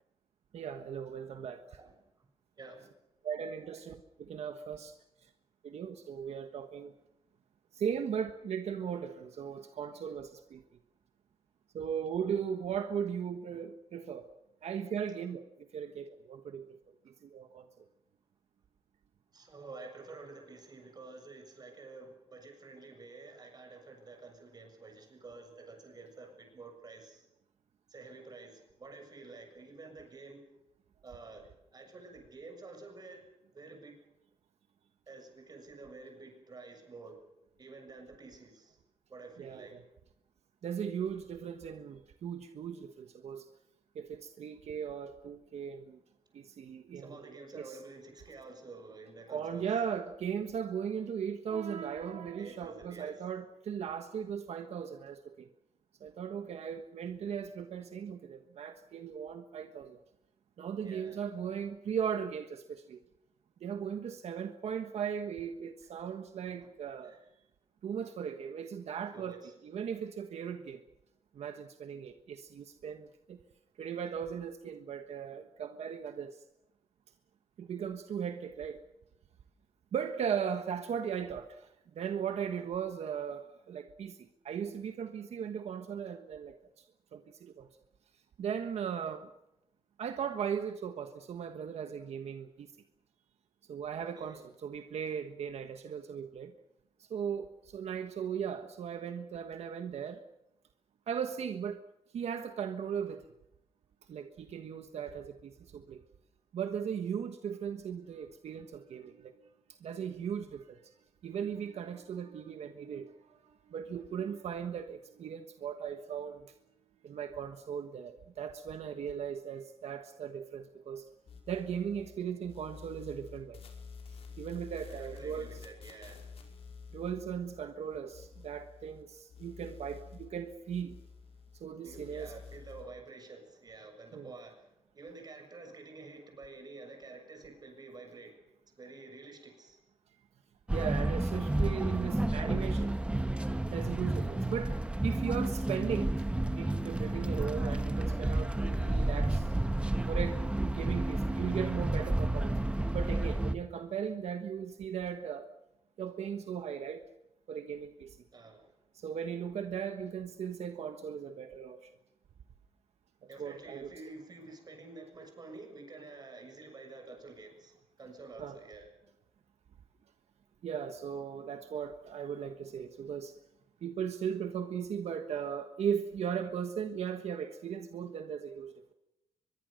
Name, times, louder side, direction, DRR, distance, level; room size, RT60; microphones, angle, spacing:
voice 1, 0.5-1.8 3.2-4.9 5.6-6.9 7.7-10.6 11.7-14.3 14.6-16.8 17.0-17.8 39.4-39.8 40.6-43.5 43.9-46.0 46.3-47.8 49.3-55.5 56.0-60.0 60.6-63.0 63.6-67.1 67.8-70.8 71.3-73.4 73.8-76.4 77.6-78.8 79.9-86.8 87.1-87.7 88.4-89.3 90.0-92.7 93.7-96.5 97.0-100.2 101.1-101.8 102.1-103.2 104.1-106.0 106.5-109.4 109.8-110.9 111.2-116.5 117.0-121.0 121.5-123.6 124.1-125.6 126.9-131.0 131.5-132.3 134.1-134.3 140.7-142.9 143.7-146.2 146.5-149.5 150.1-152.5 152.9-155.5 156.0-157.0 157.5-158.2 158.9-161.9 163.4-163.9 168.4-168.6 170.6-173.3 173.8-178.9, right 7 dB, 85° right, 7 dB, 1.4 m, -38 dB
voice 2, 2.6-2.9 3.7-3.8 19.3-27.2 27.9-30.4 31.0-33.2 33.5-34.0 35.1-37.1 37.6-38.8 39.1-39.8 47.0-49.7 52.4-53.2 60.8-61.2 66.6-66.7 67.0-67.2 69.1-69.5 94.2-94.4 124.9-126.3 131.8-134.7 134.9-138.3 138.8-139.8 158.3-158.7 163.3-168.9, right 3 dB, 40° right, 4 dB, 7.0 m, -50 dB
sound 1, 121.3-122.2 122.4-129.0 129.3-131.6 131.9-132.9, left 5 dB, 70° left, 5.2 m, -50 dB
sound 2, 140.7-153.5, right 1 dB, 10° right, 1.2 m, -31 dB
23.5 x 22.5 x 6.6 m, 0.87 s
wide cardioid pair, 135°, 11 cm